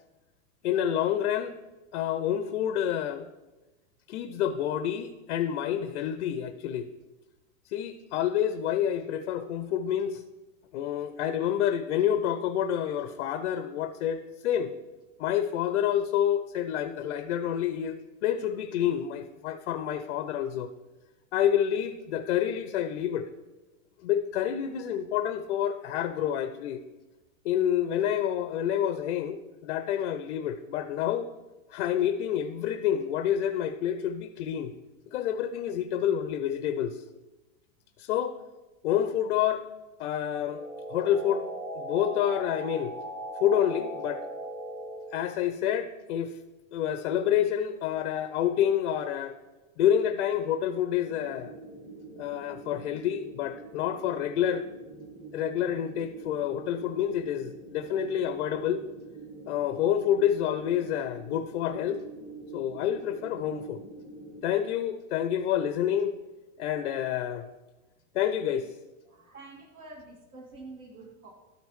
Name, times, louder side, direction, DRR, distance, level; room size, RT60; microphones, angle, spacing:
voice 1, 0.6-1.6 1.9-3.3 4.1-6.9 7.7-10.2 10.7-14.7 15.2-20.7 21.3-23.3 24.0-26.8 27.4-31.3 31.7-34.7 35.1-37.0 38.0-38.4 38.8-39.7 40.0-40.6 40.9-41.5 41.8-43.0 43.4-44.3 45.1-46.4 46.7-49.4 49.8-51.5 52.2-54.6 55.3-58.8 59.5-62.0 62.5-63.8 64.4-66.1 66.6-67.5 68.1-68.8, left 10 dB, 55° left, 10 dB, 0.5 m, -28 dB
sound 1, 40.3-45.3, right 1 dB, 20° right, 0.7 m, -38 dB
sound 2, 50.9-64.4, right 3 dB, 60° right, 2.3 m, -46 dB
voice 2, 69.1-71.3, right 3 dB, 80° right, 0 dB, 2.3 m, -47 dB
12.5 x 5.1 x 3.1 m, 1.1 s
supercardioid pair, 165°, 43 cm